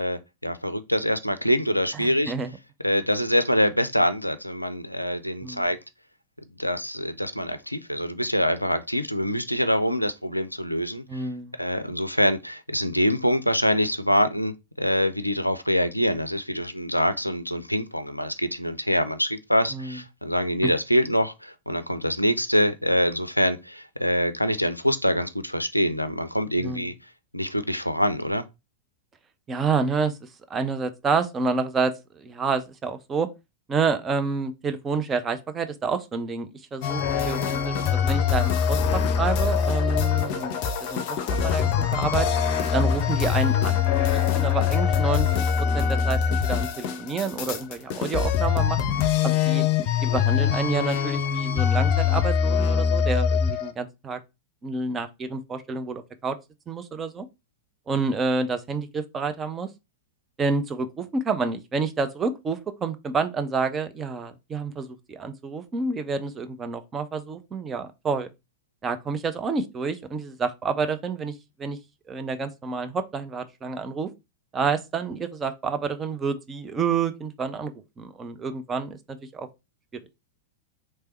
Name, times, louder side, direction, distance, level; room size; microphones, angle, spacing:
voice 1, 0.0-2.3 2.8-5.8 6.6-11.2 11.6-26.9 27.3-28.4, equal, 90° left, 0.4 m, -25 dB
voice 2, 1.9-2.5 5.4-5.7 11.1-11.6 19.7-20.0 20.6-20.7 26.6-26.9 29.5-33.3 33.7-42.3 42.7-43.8 44.1-49.6 50.0-54.2 54.6-56.4 56.7-57.3 57.9-59.7 60.4-68.3 68.8-71.3 71.6-71.8 72.1-74.1 74.5-79.5, right 4 dB, 20° right, 0.6 m, -29 dB
sound 1, 36.8-53.7, left 7 dB, 45° left, 0.6 m, -23 dB
3.4 x 3.2 x 4.2 m
figure-of-eight pair, 90°, 0 cm